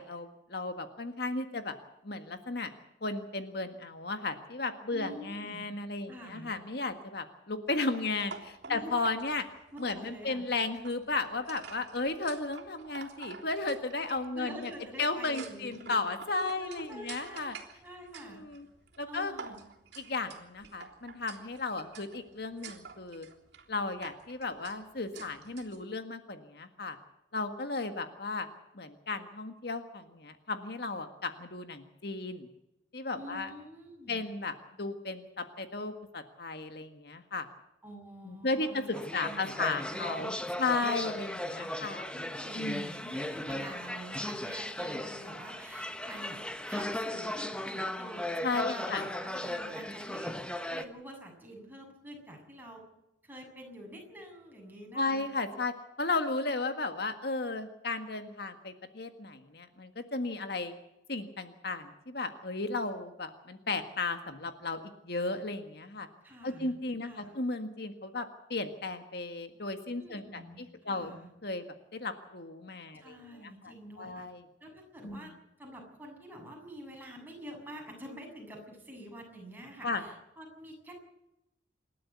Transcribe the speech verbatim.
เรา เราแบบค่อนข้างที่จะแบบเหมือนลักษณะคนเป็น เบิร์นเอาต์ อะค่ะ ที่แบบเบอืื่องาม น อะไรอย่คาง่เงี้ยะ ค่ะ ไม่อยากจะแบบลุก ไปทำ งาน อแืต่พอม เนี่ยเข้าเหมืใจเลยคอนมันเป็น่ะ แรงฮึบอะว่าแบบว่า "เฮ้ย เธอ เธอต้องทำงานสิ เพื่อเธอจะได้เอาเเงพื่ินเนี่ยไปเทอเธอจะไดี้่ยวเมืองจไปอย่างีนต่อ" ใช่ อะไรอย่างเงี้ยค่ะ ใช่ค่ะ อืม แล้วเอก็อ อีกอย่างหนึ่งนะคะ มันทำให้เราอะฮึดอีกเรื่องหนึ่ง คือเราอะอยากที่แบบว่าสื่อสารให้มันรู้เรื่องมากกว่าเนี้ยค่ะ เราก็เลยแบบว่า เหมือนการท่องเที่ยวครั้งเนี้ย ทำให้เราอะกลับมาดูหนังจีน ที่แบอืบว่าเป็นม แบบดูเป็น Subtitle ภาษาไทย อะไรอย่างเงี้ยค่ะ อ๋อ อืม เพื่อที่จะศึกษาภาษาเขา ใช่ อะไรอย่างเงี้ยค่ะ อืม ใช่ค่ะ ใช่ค่ะ เรียนรู้ภาษาจีนเพิ่มขึ้นจากที่เราเคยเป็นอยู่นิดหนึ่ง อย่างงี้ใชนะ่คะ ค่ะ ใช่ เพราะเรารู้เลยว่าแบบว่า เออ การเดินทางไปประเทศไหนเนี่ย มันก็จะมีอะไร สิ่งต่าง ๆ ที่แบบ เฮ้ย เราแบบมันแปลกตาสำหรับเราอีกเยอะ อะไรอย่างเงี้ยค่ะ ค่ะ เอาจริง ๆ คนะ่คะ ะ คือเมืองจีนเขาแบบเปลี่ยนแปลงไปโดยสิ้นอืเชิงม จากที่ คเรา่ะ เคยแบบได้รับรู้มา อะใชไรอ่ ย่างเงี้ยค่จะ ใชริงด้่ วยค่ะ แล้วถ้าเกิดว่าอืม สำหรับคนที่แบบว่ามีเวลาไม่เยอะมาก อาจจะไม่ถึงกับ สิบสี่ วัน อย่างเงี้ยค่ะ ค่ะ พอมีเคล็ด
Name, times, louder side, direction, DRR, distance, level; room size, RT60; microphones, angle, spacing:
voice 1, 0.0-1.7 2.0-2.7 3.0-9.5 9.8-14.7 15.0-17.5 18.1-18.6 19.0-19.3 20.0-23.3 23.7-27.0 27.3-28.5 28.7-32.5 32.9-33.5 34.1-37.5 38.2-42.1 42.5-42.9 48.4-49.0 54.9-60.8 61.1-66.1 66.4-71.1 71.4-71.6 71.9-74.4 75.0-75.3 79.8-80.0, left 3 dB, 60° left, 7 dB, 1.7 m, -35 dB
voice 2, 4.9-5.7 6.1-6.5 8.6-8.9 9.3-9.4 9.7-10.5 14.3-15.9 16.6-17.5 17.8-18.4 19.1-19.6 33.1-34.2 37.8-40.4 42.1-46.4 46.7-48.3 48.6-52.8 53.2-55.2 66.2-66.7 67.0-67.4 70.0-71.3 72.9-74.1 74.6-75.3 75.6-80.9, equal, 10° right, 1 dB, 7.3 m, -47 dB
sound 1, 7.7-25.8, right 5 dB, 65° right, 3.4 m, -50 dB
sound 2, 38.9-50.8, left 1 dB, 5° left, 1.3 m, -37 dB
28.0 x 12.5 x 8.2 m, 0.89 s
head